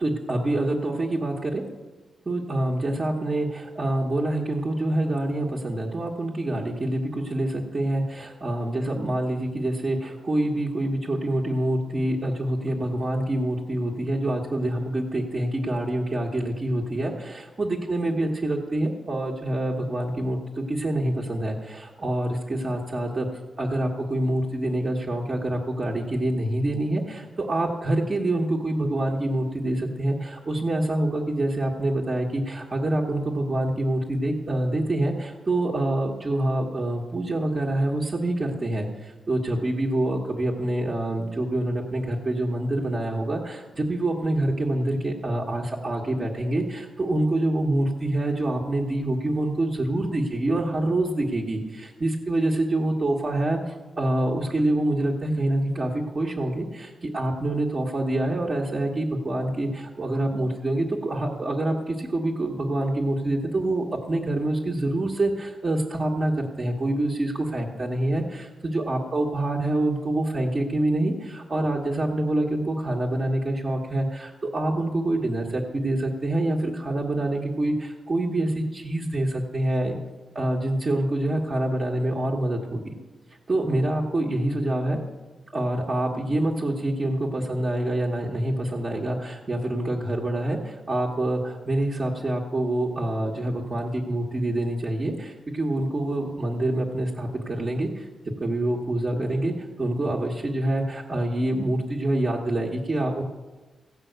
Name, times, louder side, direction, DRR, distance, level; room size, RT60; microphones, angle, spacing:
voice 1, 0.0-1.6 2.2-23.3 23.6-80.0 80.3-82.9 83.5-85.0 85.5-98.1 98.4-103.2, right 1 dB, 30° right, -3 dB, 1.3 m, -26 dB
16.0 x 5.7 x 7.9 m, 1.2 s
wide cardioid pair, 135°, 0 cm